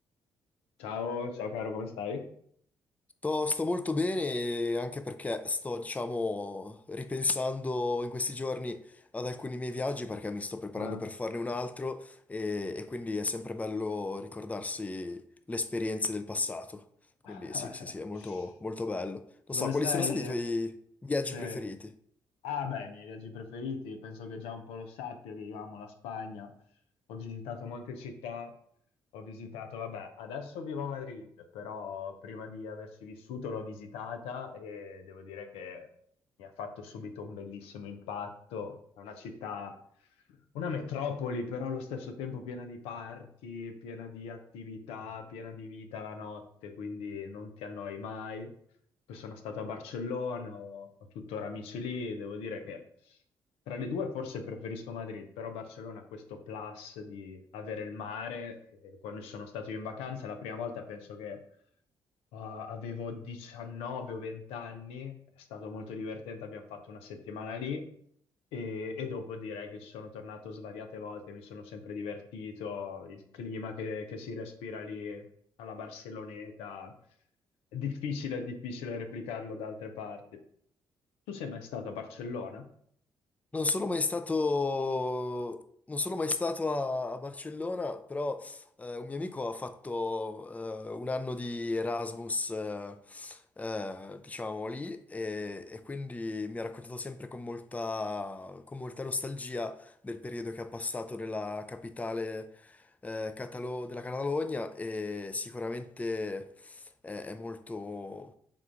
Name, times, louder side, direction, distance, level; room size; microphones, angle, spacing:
voice 1, 0.8-2.3 10.8-11.0 17.2-18.4 19.5-20.4 21.3-21.6 22.4-26.5 27.1-28.5 29.1-35.9 36.4-39.7 40.5-48.5 49.1-50.9 51.1-53.2 53.7-61.4 62.3-67.8 68.5-75.3 75.6-76.9 77.7-80.4 81.3-82.7, left 5 dB, 80° left, 0.5 m, -39 dB
voice 2, 3.2-15.2 15.5-16.8 17.3-20.7 21.0-21.9 83.5-85.6 85.9-108.4, left 3 dB, 15° left, 0.4 m, -34 dB
3.6 x 2.4 x 4.4 m
hypercardioid pair, 45°, 10 cm